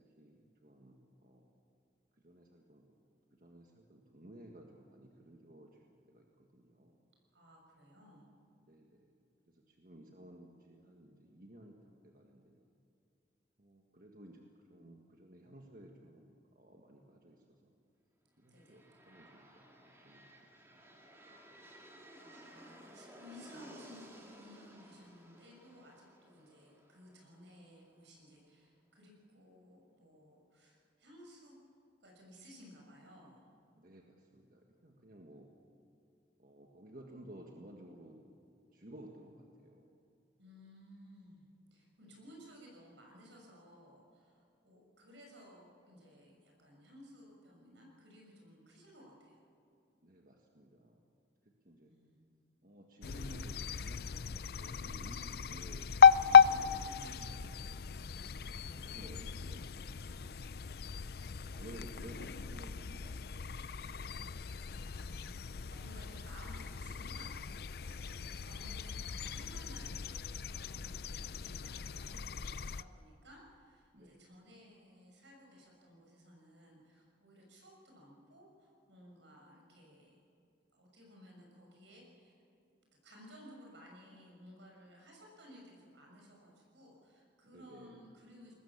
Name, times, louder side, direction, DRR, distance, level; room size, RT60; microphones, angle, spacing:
voice 1, 0.2-1.4 2.2-2.9 3.3-7.0 8.7-9.1 9.5-11.7 12.0-12.7 13.6-14.4 14.7-17.7 18.4-20.5 20.8-21.0 33.7-35.5 36.4-38.2 38.7-39.9 50.0-51.0 51.6-51.9 52.6-57.6 58.6-60.4 61.1-63.4 63.8-63.9 73.9-74.2 87.5-88.0, right 1 dB, 50° right, 0 dB, 1.7 m, -55 dB
voice 2, 7.3-8.3 18.5-18.8 21.8-31.6 32.0-33.5 40.4-49.4 51.8-52.2 60.9-61.2 64.8-80.2 80.7-82.4 83.0-88.5, equal, 85° right, 0 dB, 6.7 m, -57 dB
sound 1, 18.4-28.3, equal, 15° right, 2.4 m, -57 dB
sound 2, 53.0-72.8, left 7 dB, 55° left, 0.5 m, -33 dB
23.0 x 20.0 x 7.3 m, 2.5 s
head